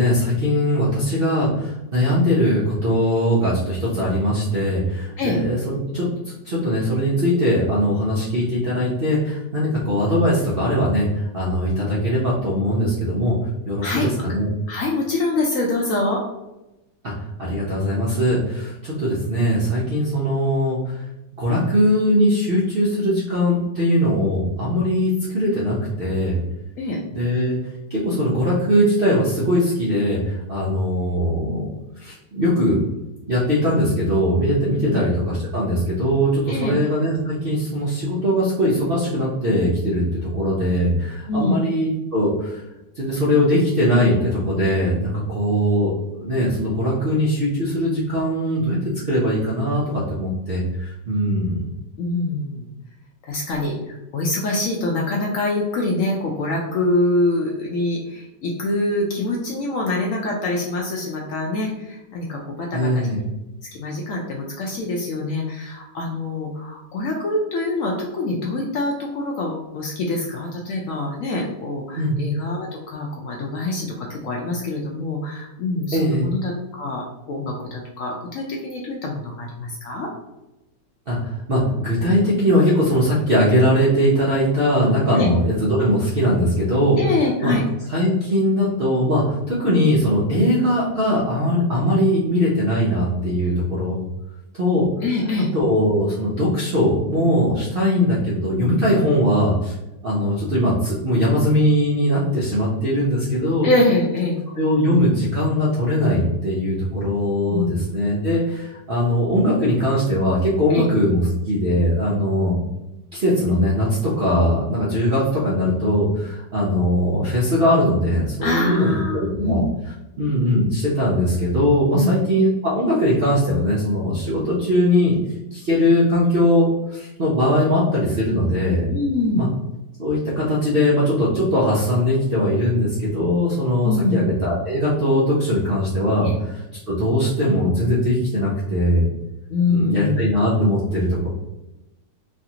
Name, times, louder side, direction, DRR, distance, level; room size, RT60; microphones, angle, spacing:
voice 1, 0.0-13.4 13.7-14.5 17.0-17.1 17.4-21.0 21.4-26.4 27.1-27.6 27.9-31.7 32.0-32.8 33.3-42.6 43.0-48.8 49.0-51.7 62.7-63.2 71.9-72.2 75.9-76.2 81.1-87.0 87.4-87.5 87.9-94.0 94.6-94.9 95.5-99.7 100.0-103.7 104.5-112.6 113.1-119.6 120.2-125.2 125.5-128.8 129.3-129.5 130.0-139.1 139.7-141.3, equal, 85° right, -6 dB, 0.5 m, -20 dB
voice 2, 14.7-16.2 26.8-27.0 34.8-35.0 36.5-36.8 41.3-41.7 52.0-52.6 53.3-53.8 54.1-63.1 63.7-77.0 77.3-80.1 85.1-85.3 87.0-87.6 95.0-95.5 103.6-104.4 107.5-107.7 110.7-110.9 118.4-119.6 121.9-122.2 128.9-129.5 133.9-134.3 136.2-136.4 139.5-140.3, left 2 dB, 80° left, -2 dB, 0.7 m, -24 dB
3.2 x 2.5 x 2.8 m, 0.97 s
omnidirectional pair, 1.9 m